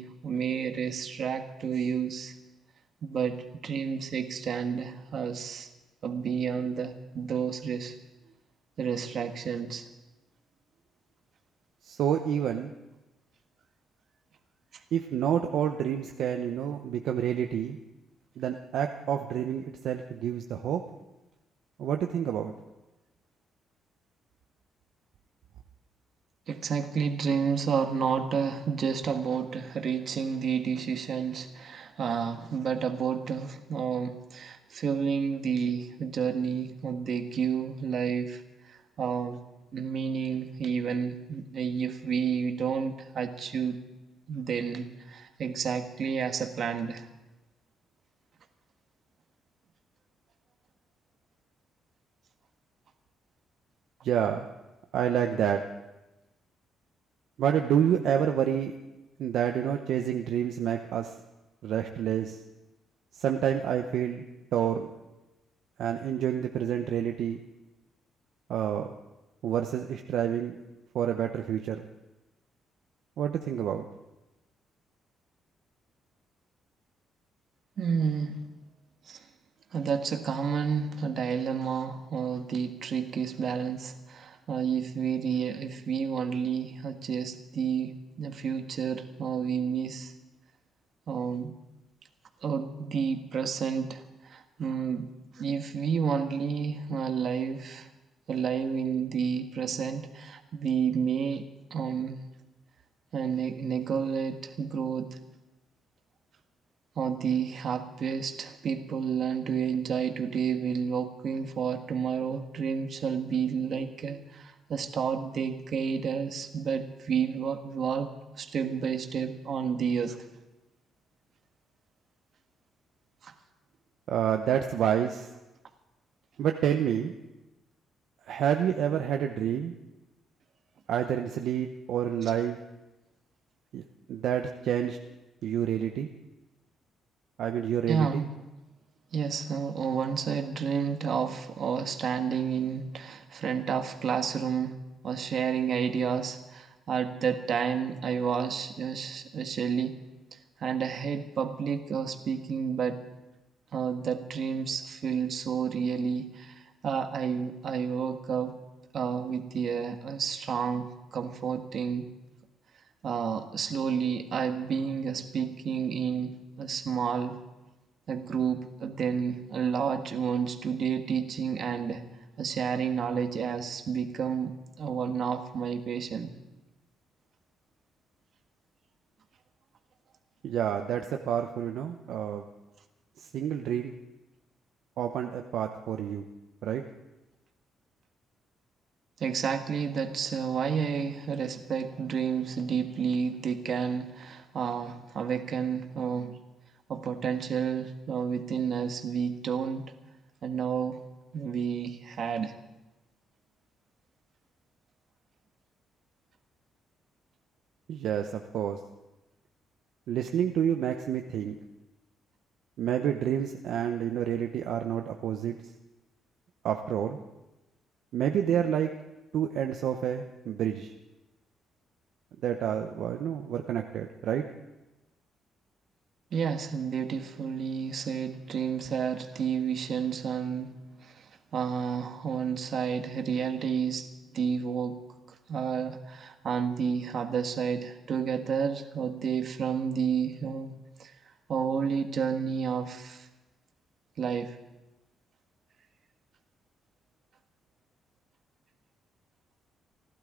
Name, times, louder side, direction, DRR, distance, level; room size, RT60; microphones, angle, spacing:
voice 1, 0.0-2.3 3.0-5.7 6.0-8.0 8.8-9.8 26.5-39.4 39.7-43.8 44.3-47.1 77.8-78.4 79.1-79.2 79.7-90.1 91.1-91.6 92.4-97.9 98.3-101.4 101.7-102.2 103.1-105.2 106.9-120.2 123.2-123.3 137.9-138.3 139.1-150.0 150.3-153.0 153.7-158.6 158.9-162.1 163.0-167.4 168.1-172.0 172.4-176.3 189.2-196.4 196.9-199.9 200.4-201.0 201.3-202.5 226.3-234.1 234.3-235.0 235.5-241.1 241.5-243.3 244.2-244.6, right 7 dB, 60° right, 6 dB, 1.6 m, -30 dB
voice 2, 11.8-12.7 14.9-17.8 18.4-20.8 21.8-22.5 54.0-54.5 54.9-55.6 57.4-58.7 59.2-61.1 61.6-62.4 63.1-64.2 64.5-64.9 65.8-67.4 68.5-68.9 69.4-70.6 70.9-71.8 73.2-73.8 124.1-125.3 126.4-127.1 128.3-129.7 130.9-132.6 133.7-133.8 134.1-135.0 135.4-136.1 137.4-138.2 180.4-182.4 183.2-183.9 185.0-186.2 186.6-186.8 207.9-208.8 210.1-211.5 212.8-215.6 216.6-217.2 218.1-218.9 219.3-220.9 222.4-224.4, right 9 dB, 75° right, 5 dB, 0.8 m, -28 dB
28.5 x 12.0 x 3.8 m, 1.0 s
cardioid pair, 90°, 0 cm